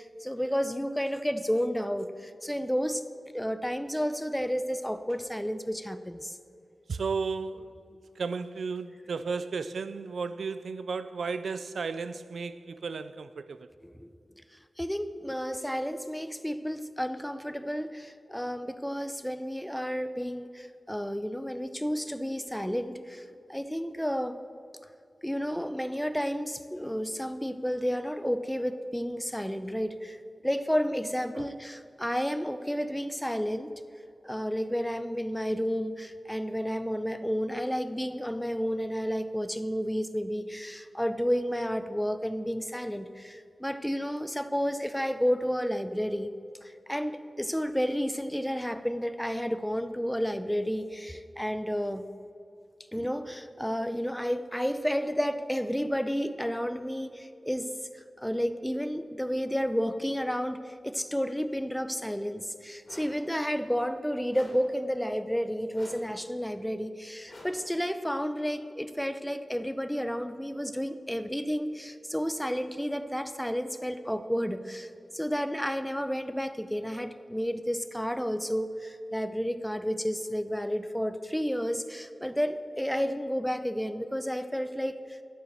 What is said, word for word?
So because you kind of get zoned out, so in those uh, times also there is this awkward silence which happens. So, coming to the first question, what do you think about why does silence make people uncomfortable? I think uh, silence makes people uncomfortable, um, because when we are being, uh, you know, when we choose to be silent, I think, uh, you know, many a times uh, some people they are not okay with being silent, right? Like for example, I am okay with being silent. Uh, like when I'm in my room and when I'm on my own, I like being on my own and I like watching movies maybe or doing my artwork and being silent. But you know, suppose if I go to a library, and so very recently it had happened that I had gone to a library, and uh, you know uh, you know i i felt that everybody around me is uh, like, even the way they are walking around, it's totally pin drop silence. So even though I had gone to read a book in the library, it was a national library, but still I found like it felt like everybody around me was doing everything so silently that that silence felt awkward. So then I never went back again. I had made this card also, library card, which is like valid for three years, but then I didn't go back again because I felt like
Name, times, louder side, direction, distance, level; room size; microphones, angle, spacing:
voice 1, 0.0-3.0 3.3-6.4 14.0-14.1 14.5-23.2 23.5-24.4 25.2-30.2 30.4-33.7 34.2-46.3 46.6-52.1 52.9-85.2, equal, 5° left, 0.6 m, -31 dB
voice 2, 6.9-7.7 8.2-13.7 31.4-31.5, right 5 dB, 90° right, 0.4 m, -34 dB
sound 1, 62.8-63.3 64.3-64.8 65.7-66.2 67.3-67.7, left 1 dB, 50° left, 2.9 m, -48 dB
11.5 x 7.8 x 6.7 m
cardioid pair, 60°, 0 cm